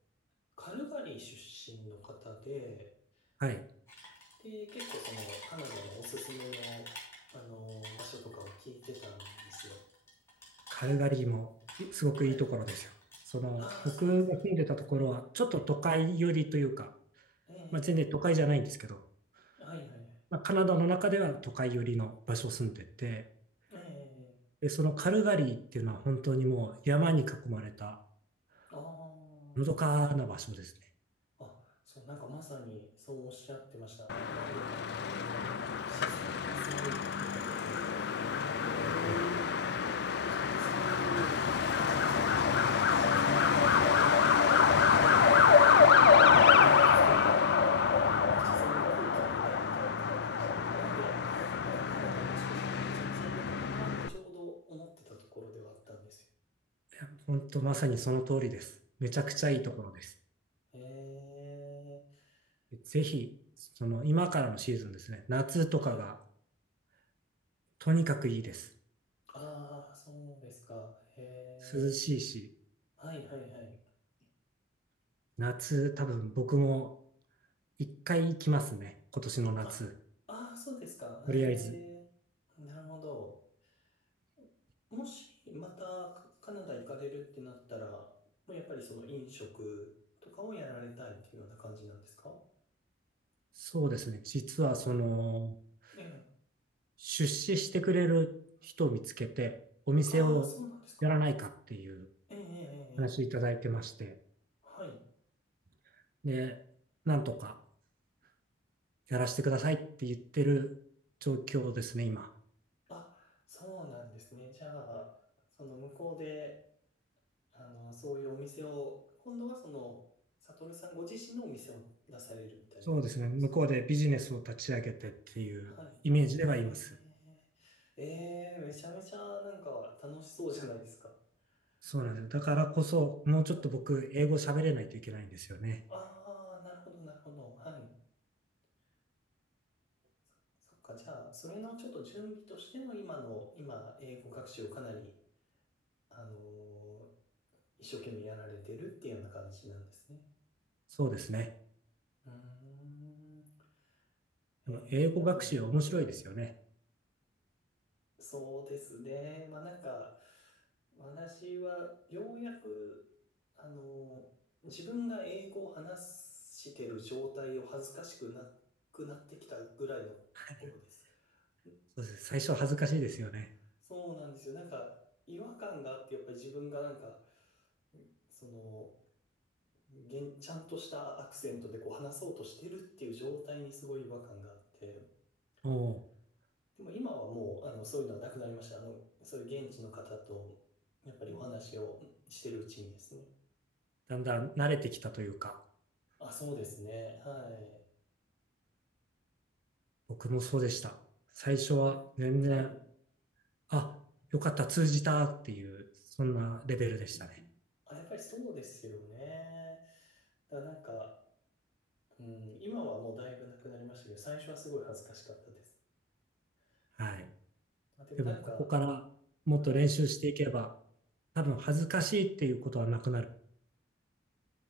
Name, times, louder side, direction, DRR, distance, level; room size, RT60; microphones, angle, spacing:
voice 1, 0.6-2.9 3.1-3.3 4.4-6.9 7.3-9.8 10.4-10.6 12.2-12.4 13.6-14.2 14.9-15.2 17.5-18.1 19.6-20.2 23.7-24.4 28.7-29.6 31.4-34.8 35.2-39.6 40.2-41.4 41.7-44.5 46.5-47.5 47.8-56.2 59.1-59.6 60.7-62.5 65.8-66.0 69.3-72.2 73.0-73.7 79.6-79.9 80.3-82.0 82.5-83.3 83.6-83.9 84.4-84.5 84.9-88.1 88.5-89.9 90.2-92.4 94.8-95.0 95.9-96.3 100.1-101.0 102.3-103.2 104.6-105.0 112.9-115.1 115.5-116.6 117.5-120.0 120.4-123.0 123.2-123.3 125.6-126.0 126.6-131.2 133.5-133.8 135.9-137.9 140.6-145.1 146.1-147.1 147.8-150.2 152.2-153.4 153.9-154.0 154.7-155.6 155.9-156.2 158.2-160.6 160.9-163.0 163.5-164.3 164.6-168.5 168.9-170.2 170.6-171.8 173.8-174.9 175.3-177.7 177.9-178.9 179.9-185.1 186.8-190.6 191.0-193.3 196.2-197.8 201.8-202.0 202.3-202.8 207.9-211.2 212.2-215.7 218.0-218.7 219.6-220.0 221.4-221.6, left 1 dB, 35° left, -6 dB, 4.0 m, -45 dB
sound 1, 3.9-4.4 4.7-7.4 7.7-11.3 11.6-13.4 13.6-14.4, left 1 dB, 15° left, 3.2 m, -49 dB
voice 2, 10.7-11.5 11.8-12.9 13.3-13.7 14.0-16.9 17.7-19.0 20.3-23.2 24.6-28.0 29.6-30.7 39.1-39.2 56.9-58.7 59.0-60.1 62.9-63.3 63.8-66.2 67.8-68.7 71.7-72.5 75.4-76.9 77.8-79.9 81.3-81.8 93.6-95.5 97.0-98.3 98.6-99.5 99.9-100.5 101.0-102.1 103.0-104.1 106.2-106.6 107.1-107.5 109.1-110.7 111.2-112.3 122.9-125.7 126.0-127.0 131.8-135.8 151.0-151.5 154.7-156.5 170.5-170.6 172.0-173.5 185.6-186.0 194.1-195.6 200.2-201.0 201.4-202.7 203.7-203.9 204.3-205.8 206.2-207.2 217.0-217.3 218.2-218.3 218.7-219.0 219.5-220.7 221.4-223.3, right 2 dB, 50° right, 10 dB, 0.6 m, -32 dB
Truck, 34.1-54.1, left 6 dB, 60° left, 0.4 m, -26 dB
12.0 x 7.2 x 3.2 m, 0.62 s
head